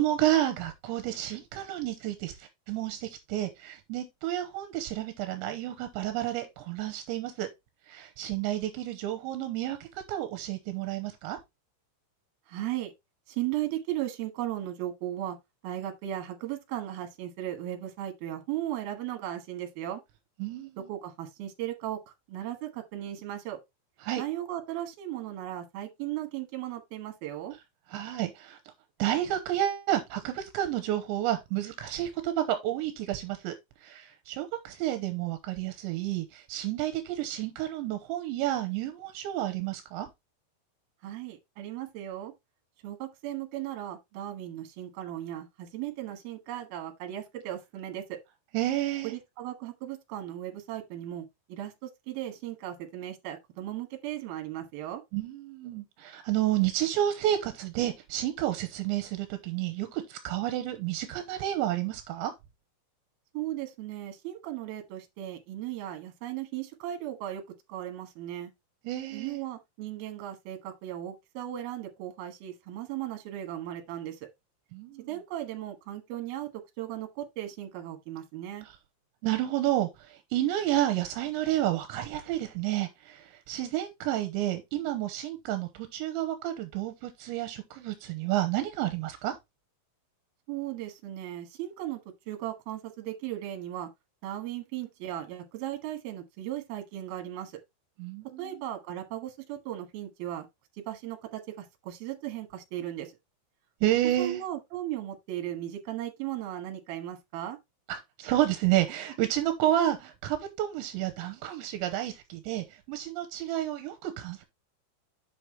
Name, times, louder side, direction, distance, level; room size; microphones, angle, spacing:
voice 1, 0.0-7.5 7.9-11.4 20.4-20.8 24.0-24.2 27.9-28.6 29.0-33.5 33.8-40.1 48.5-49.1 55.1-62.3 68.9-69.4 74.7-75.1 79.2-89.4 98.0-98.6 103.8-104.4 107.9-114.4, right 13 dB, 80° right, 3.0 m, -30 dB
voice 2, 12.5-12.9 13.3-15.4 15.6-20.0 20.8-22.0 22.3-23.6 24.2-27.5 41.0-42.3 42.8-48.2 49.0-55.0 63.3-67.4 67.7-68.5 69.1-74.2 75.1-78.7 90.5-92.0 92.3-93.9 94.2-97.6 98.4-100.5 100.9-103.1 104.2-107.6, right 13 dB, 65° right, 3.0 m, -36 dB
8.1 x 5.9 x 3.2 m
omnidirectional pair, 5.4 m